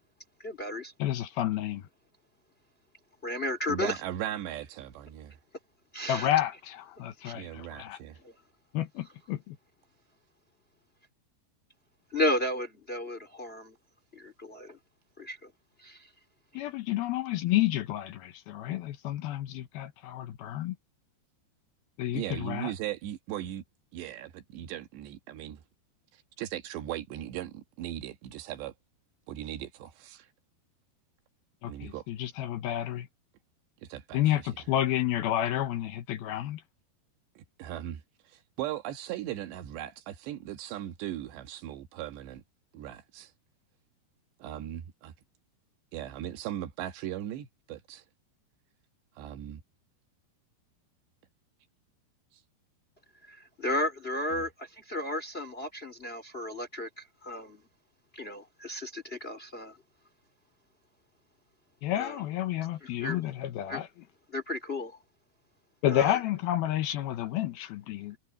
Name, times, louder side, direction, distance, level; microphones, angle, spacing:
voice 1, 0.4-0.9 3.2-4.0 5.9-6.3 7.2-7.4 12.1-13.7 14.1-14.8 15.2-15.5 15.8-16.0 53.3-57.6 58.1-59.8 62.0-62.2 62.8-63.2 63.7-63.8 64.3-65.0 65.9-66.2, left 1 dB, 20° left, 1.6 m, -33 dB
voice 2, 1.0-1.8 6.1-8.0 8.7-9.6 16.6-20.8 22.0-22.7 31.6-33.1 34.1-36.6 61.8-63.9 65.8-68.2, left 12 dB, 75° left, 2.6 m, -30 dB
voice 3, 3.7-5.4 7.3-8.2 22.1-23.6 23.9-25.6 26.1-28.7 29.3-30.3 31.7-32.0 33.8-34.6 37.4-38.0 38.3-42.4 42.7-43.3 44.4-45.1 45.9-48.0 49.2-49.6 54.3-54.5, right 12 dB, 80° right, 3.7 m, -38 dB
omnidirectional pair, 4.9 m